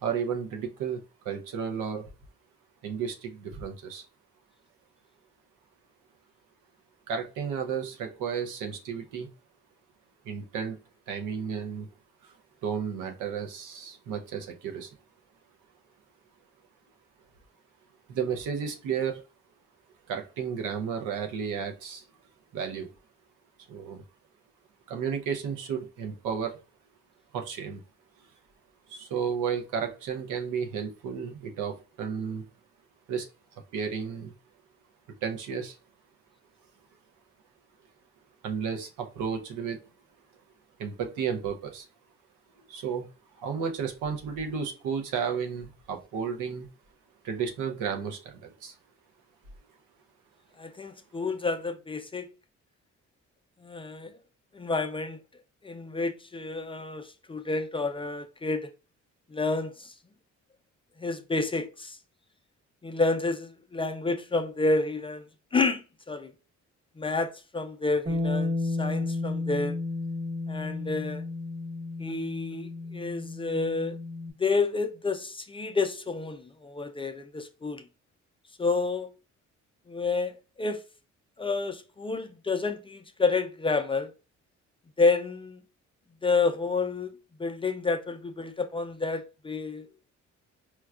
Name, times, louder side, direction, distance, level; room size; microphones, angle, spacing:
voice 1, 0.0-2.0 2.8-4.0 7.1-9.3 10.3-10.8 11.1-11.9 12.2-12.3 12.6-14.9 18.1-19.2 20.1-22.0 22.5-22.9 23.7-24.0 24.9-26.6 27.3-27.8 28.9-32.4 33.1-33.3 33.7-34.3 35.2-35.8 38.4-39.8 40.8-41.9 42.7-43.1 43.4-46.7 47.2-48.7, right 6 dB, 90° right, 0.7 m, -32 dB
voice 2, 50.6-52.3 53.6-54.1 54.5-55.2 55.6-58.7 59.3-59.9 61.0-62.0 62.8-65.3 65.5-65.8 66.1-66.3 67.0-69.8 70.5-71.2 72.0-74.0 74.4-77.8 78.6-79.1 79.9-80.3 80.6-80.8 81.4-84.1 85.0-85.6 86.2-87.1 87.4-89.9, left 3 dB, 20° left, 0.3 m, -29 dB
Bass guitar, 68.1-74.3, left 2 dB, 25° right, 1.1 m, -32 dB
4.5 x 2.2 x 2.4 m
cardioid pair, 90°, 30 cm